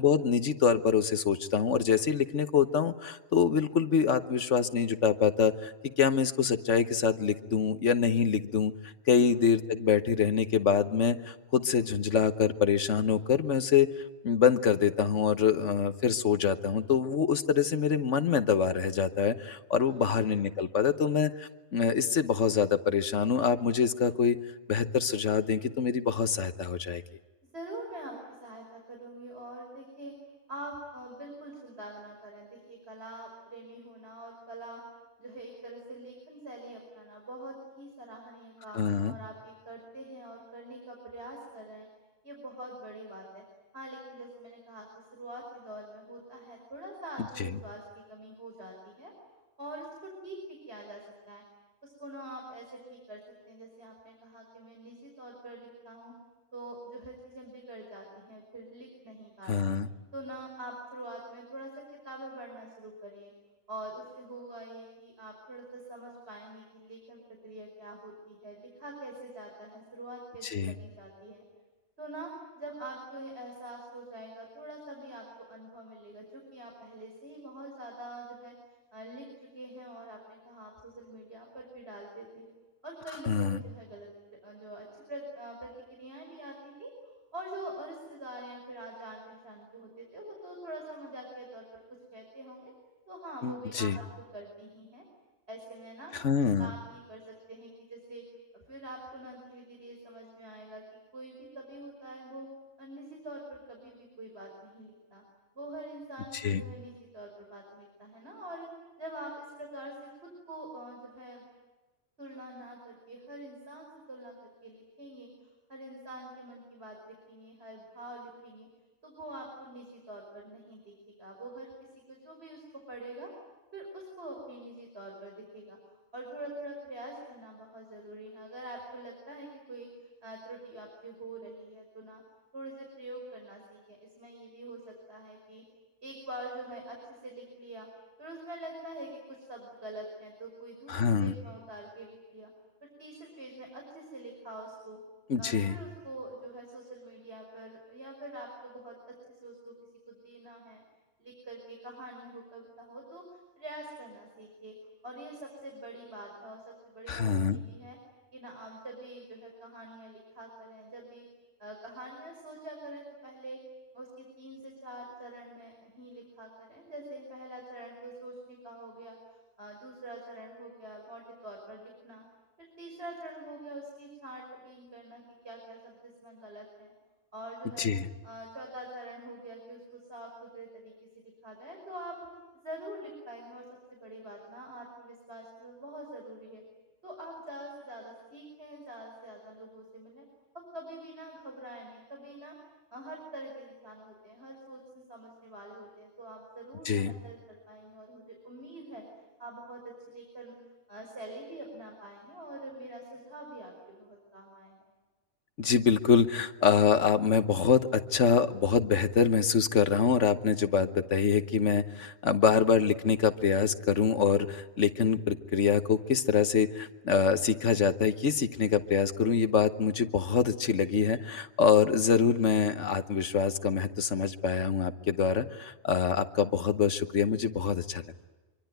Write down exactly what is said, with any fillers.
बहुत निजी तौर पर उसे सोचता हूँ और जैसे ही लिखने को होता हूँ, तो बिल्कुल भी आत्मविश्वास नहीं जुटा पाता कि क्या मैं इसको सच्चाई के साथ लिख दूँ या नहीं लिख दूँ। कई देर तक बैठे रहने के बाद मैं खुद से झुँझला कर, परेशान होकर मैं उसे बंद कर देता हूँ और अ, फिर सो जाता हूँ। तो वो उस तरह से मेरे मन में दबा रह जाता है और वो बाहर नहीं निकल पाता। तो मैं अ, इससे बहुत ज़्यादा परेशान हूँ। आप मुझे इसका कोई बेहतर सुझाव दें कि तो मेरी बहुत सहायता हो जाएगी। ज़रूर मैं आपकी सहायता करूँगी और देखिए आप अ, बिल्कुल चिंता ना करें। देखिए कला प्रेमी होना और कला जो है एक तरह से लेखन शैली अपनाना बहुत ही सराहनीय काम है हाँ, और आप ये करते हैं और करने का प्रयास कर रहे हैं, ये बहुत बड़ी बात है। हाँ, लेकिन जैसे मैंने कहा कि शुरुआत के दौर में होता है, थोड़ा-सा जी। आत्मविश्वास की कमी हो जाती है और इसको ठीक भी किया जा सकता है। उसको ना आप ऐसे ठीक कर सकते हैं जैसे आपने कहा कि मैं निजी तौर पर लिखता हूँ तो जो है चीज़ें बिगड़ जाती हैं, फिर लिख नहीं पाता। हाँ, तो ना आप शुरुआत में थोड़ा-सा किताबें पढ़ना शुरू करिए और उससे होगा ये कि आप थोड़ा-सा समझ पाएँगे कि लेखन प्रक्रिया क्या होती है, लिखा कैसे जाता है, शुरुआत कैसे जी। करी जाती है। तो ना जब आपको ये एहसास हो जाएगा, थोड़ा-सा भी आपको अनुभव मिलेगा चूँकि आप पहले से ही बहुत ज़्यादा जो है अ, लिख चुके हैं और आपने कहा आप सोशल मीडिया पर भी डालते थे और कई लोगों की हाँ, जो है गलत अ, जो अच्छी प्र अ, प्रतिक्रियाएँ भी आती थी और जो रिश्तेदार या फिर आ जान-पहचान के होते थे, वो तो थोड़ा-सा मज़ाकिया तौर पर कुछ कहते होंगे, तो हाँ, वो भी जी। आहत तो करते ही हैं। ऐसे में ना हाँ, आप ये कर सकते हैं कि जैसे फिर आपको ना धीरे-धीरे ये समझ में आएगा कि कोई भी कभी होता है वो अ, निजी तौर पर कभी भी कोई बात नहीं लिखता। वो हर इंसान जो जी। है निजी तौर पर बातें लिखता है ना और जब आप इस प्रकार से खुद को अ, जो है तुलना ना करके हर इंसान से तुलना करके लिखेंगे, हर इंसान के मन की बात लिखेंगे, हर भाव लिखेंगे, तो वो आपको निजी तौर पर नहीं दिखेगा। वो हर किसी को जो भी उसको पढ़ेगा, फिर उसको अपनी निजी तौर पर दिखेगा और थोड़ा-थोड़ा प्रयास करना बहुत ज़रूरी है। अगर आपको लगता है कि कोई अ, त्रुटि आपसे हो रही है, तो ना थोड़े-से प्रयोग करना सीखें। इसमें ये भी हो सकता है कि एक बार जो है अच्छे से लिख लिया फिर उसमें लगता है कि कुछ शब्द गलत हैं, तो कोई दूसरे हाँ, पेज में उतार के लिख लिया, फिर तीसरे पेज में अच्छे से लिखा उसको अ, जी। फिर उसको जो है सोशल मीडिया पर या फिर आपको बहुत अच्छे से उसको किसी को देना है, लिख कर के कहानी हो, कविता हो, तो प्रयास करना सीखिए। और ये सबसे बड़ी बात है और सबसे बड़ी बात हाँ, ये भी है कि ना आप जब भी जो है कहानियाँ लिखा करें, जब भी अ, कहानियाँ सोचा करें तो पहले उसके तीन से चार चरण में ही लिखा करें। जैसे पहला चरण तो सोचने का हो गया, अ, दूसरा चरण हो गया मोटे तौर पर लिखना, फिर तीसरा चरण हो गया उसकी छाँट-बीन करना कि क्या-क्या शब्द इसमें गलत हैं और जो है जी। अ, चौथा चरण हो गया कि उसको साफ-सुथरे तरीके से लिखा जाए। तो आप ज़रूर लिख पाएँगे और सबसे बड़ी बात ना आत्मविश्वास के साथ बहुत ज़रूरी है। तो आप ज़्यादा से ज़्यादा सीखें, ज़्यादा से ज़्यादा लोगों से मिलें और कभी भी ना घबराएँ नहीं, कभी ना अ, हर तरह के इंसान होते हैं, हर सोच से समझने वाले होते हैं, तो आप ज़रूर जी। बेहतर कर पाएँगे और मुझे उम्मीद है आप बहुत अच्छी लेखन अ, शैली भी अपना पाएँगे और मेरा सुझाव भी आपके बहुत काम आएगा। जी, बिल्कुल अ, आप मैं बहुत अच्छा, बहुत बेहतर महसूस कर रहा हूँ और आपने जो बात बताई है कि मैं अ, बार-बार लिखने का प्रयास करूँ और लेखन प्रक्रिया को किस तरह से अ, सीखा जाता है, ये सीखने का प्रयास करूँ, ये बात मुझे बहुत अच्छी लगी है और ज़रूर मैं आत्मविश्वास का महत्व समझ पाया हूँ आपके द्वारा। अ, आपका बहुत-बहुत शुक्रिया, मुझे बहुत अच्छा लगा।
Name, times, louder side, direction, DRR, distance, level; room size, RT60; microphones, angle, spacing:
voice 1, 0.0-8.7 9.1-13.9 14.2-24.4 24.7-27.0 38.7-39.1 47.4-47.5 59.5-59.9 70.4-70.7 83.3-83.6 93.4-94.0 96.1-96.7 106.4-106.6 140.9-141.3 145.3-145.8 157.1-157.6 177.8-178.0 196.8-197.1 205.6-228.1, left 7 dB, 80° left, 11 dB, 1.4 m, -25 dB
voice 2, 19.9-20.4 27.4-30.1 30.5-34.8 35.2-41.9 42.2-43.4 43.7-47.8 48.1-49.1 49.6-51.0 51.3-51.4 51.8-53.2 53.5-56.1 56.5-59.7 60.1-63.3 63.7-71.4 72.0-72.3 72.6-78.5 78.9-79.3 79.5-82.4 82.8-84.1 84.4-91.8 92.1-92.7 93.1-94.1 94.3-95.0 95.5-96.1 96.6-98.3 98.5-100.8 101.1-102.5 102.8-105.2 105.5-108.7 109.0-110.1 110.5-111.5 112.2-115.3 115.7-118.7 119.0-120.8 121.2-121.7 122.1-123.3 123.7-125.8 126.1-129.9 130.2-132.2 132.5-135.6 136.0-137.9 138.2-142.5 142.8-145.0 145.4-149.7 150.1-150.8 151.2-154.8 155.0-158.0 158.3-161.3 161.6-163.6 163.9-169.2 169.6-172.2 172.6-176.9 177.3-177.9 178.2-182.2 182.6-186.6 187.0-190.2 190.5-192.5 192.9-199.0 199.4-200.5 200.9-204.9, right 1 dB, 60° right, 0 dB, 5.7 m, -45 dB
26.0 x 24.0 x 9.2 m, 1.2 s
omnidirectional pair, 1.2 m